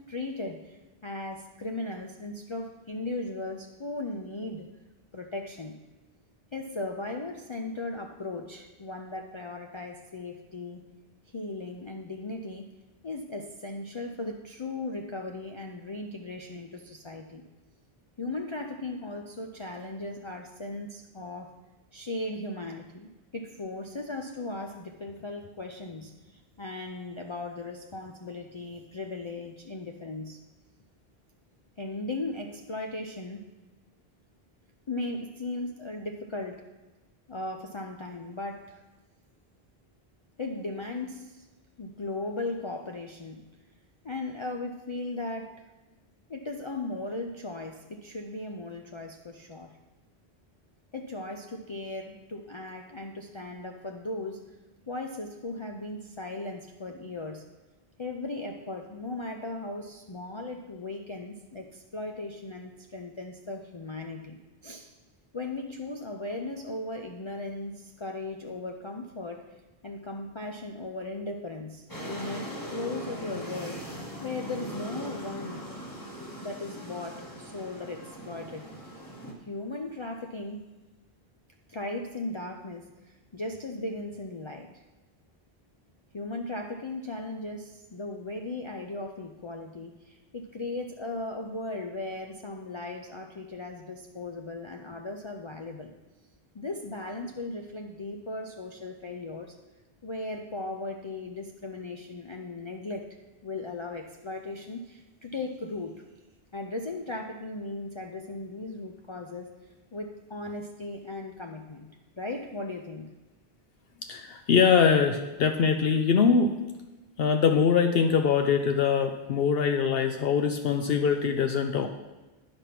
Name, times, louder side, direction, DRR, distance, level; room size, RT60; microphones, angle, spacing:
voice 1, 0.0-4.7 5.1-5.8 6.5-10.8 11.3-12.7 13.0-17.4 18.2-21.5 21.9-30.4 31.8-33.4 34.9-36.7 37.3-38.8 40.4-41.5 41.8-43.4 44.0-45.6 46.3-49.8 50.9-54.4 54.9-57.4 58.0-64.9 65.3-69.6 69.8-73.9 74.2-75.7 76.4-78.7 79.4-80.7 81.7-84.8 86.1-95.9 96.5-99.6 100.0-103.1 103.4-106.0 106.5-109.6 109.9-111.9 112.2-113.1, left 2 dB, 40° left, 3 dB, 0.5 m, -37 dB
sound 1, 71.9-79.3, right 1 dB, 20° left, 1.4 m, -40 dB
voice 2, 114.1-116.6 117.2-121.9, left 6 dB, 70° left, 5 dB, 0.8 m, -23 dB
10.0 x 5.2 x 5.8 m, 1.1 s
omnidirectional pair, 1.0 m